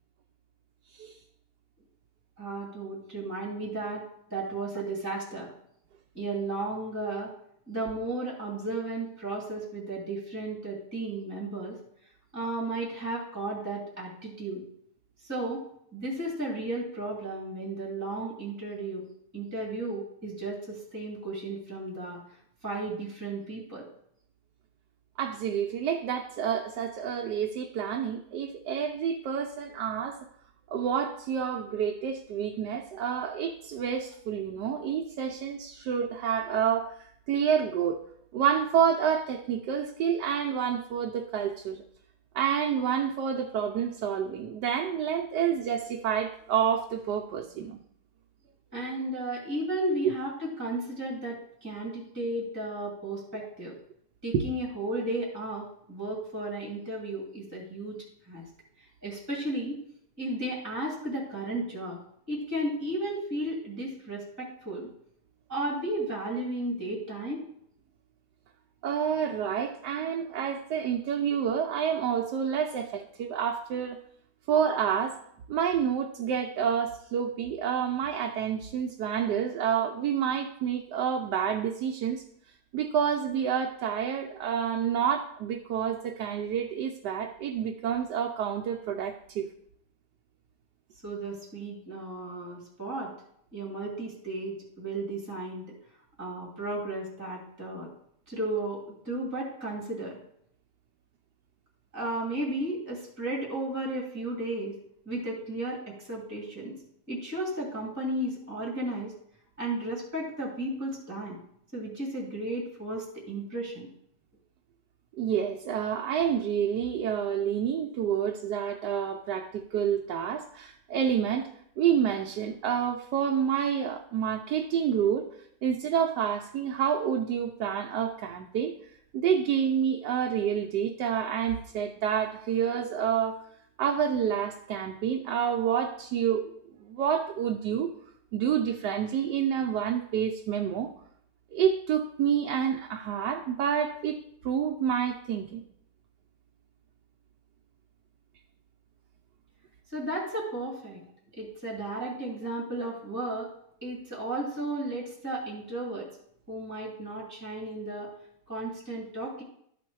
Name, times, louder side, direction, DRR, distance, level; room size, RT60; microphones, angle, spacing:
voice 1, 2.4-4.0 4.3-5.5 6.1-7.3 7.7-11.8 12.3-14.6 15.2-15.6 15.9-19.1 19.3-22.2 22.6-23.9 48.7-53.8 54.2-58.0 58.2-58.4 59.0-59.8 60.2-62.0 62.3-64.9 65.5-67.4 91.0-93.1 93.5-95.7 96.2-97.9 98.3-100.2 101.9-104.7 105.1-106.8 107.1-109.1 109.6-111.4 111.7-113.9 149.9-151.0 151.4-153.5 153.8-156.1 156.5-158.1 158.5-159.4, right 2 dB, 10° right, -3 dB, 1.9 m, -34 dB
voice 2, 25.2-30.3 30.7-36.9 37.3-38.0 38.3-41.8 42.3-47.8 54.3-54.4 68.8-74.0 74.5-75.2 75.5-82.2 82.7-89.5 115.2-121.5 121.8-125.3 125.6-128.7 129.1-133.4 133.8-136.5 136.8-137.9 138.3-140.9 141.5-144.2 144.4-145.6, right 8 dB, 80° right, 2 dB, 1.2 m, -28 dB
12.0 x 4.2 x 4.6 m, 0.69 s
omnidirectional pair, 1.8 m